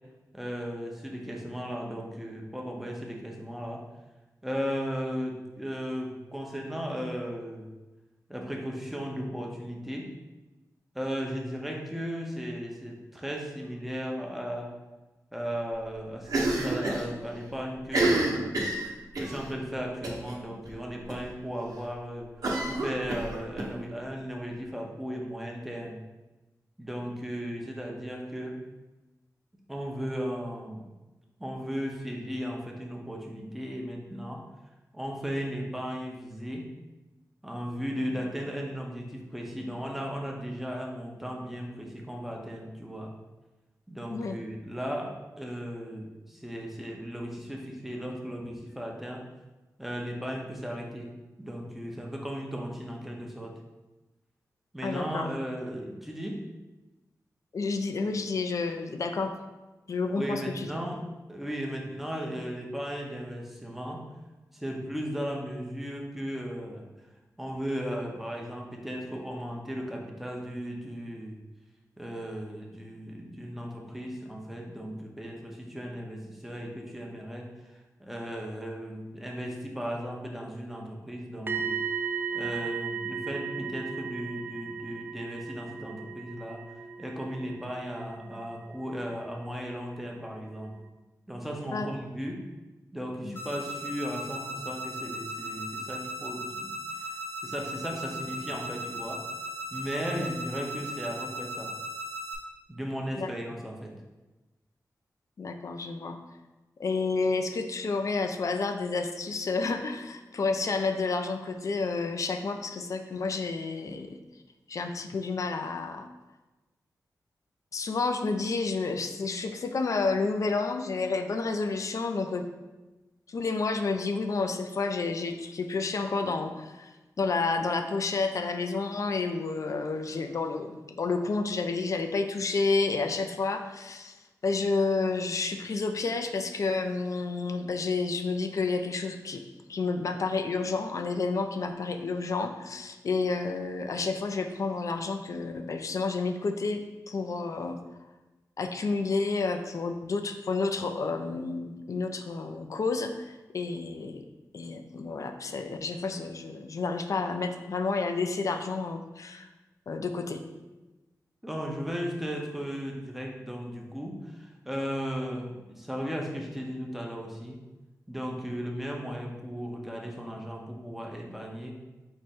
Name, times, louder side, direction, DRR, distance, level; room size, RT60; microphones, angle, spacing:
voice 1, 0.3-3.8 4.4-7.7 8.3-10.1 10.9-14.7 15.3-18.6 19.2-22.3 22.7-26.0 26.8-28.6 29.7-30.9 31.4-34.4 34.9-36.6 37.4-43.1 43.9-49.2 49.8-53.5 54.7-56.4 60.1-64.0 64.5-66.9 67.4-71.4 72.0-77.4 78.0-81.8 82.3-86.6 87.0-90.7 91.3-92.4 92.9-96.7 97.0-97.2 97.4-99.2 99.7-101.7 102.7-103.9 161.4-167.6 168.1-171.7, equal, 5° right, -1 dB, 0.7 m, -36 dB
Cough, 16.3-17.1 17.3-17.4 17.8-19.4 20.0-20.3 20.6-20.7 21.1-21.2 22.4-23.7, right 2 dB, 75° right, 0.8 m, -28 dB
voice 2, 54.8-55.3 57.5-59.3 59.9-60.7 91.7-91.9 93.2-93.4 100.1-100.3 103.2-103.3 105.4-106.2 106.8-114.2 114.7-116.1 117.7-122.5 123.3-134.2 134.4-139.4 139.7-147.8 148.6-154.2 154.5-159.5 159.9-160.4, left 4 dB, 60° left, 6 dB, 0.4 m, -30 dB
sound 1, 81.5-89.3 89.6-89.9, right 6 dB, 35° right, 0.4 m, -36 dB
sound 2, 93.4-102.4, equal, 40° left, 0.8 m, -37 dB
4.8 x 2.1 x 4.2 m, 1.1 s
wide cardioid pair, 85°, 6 cm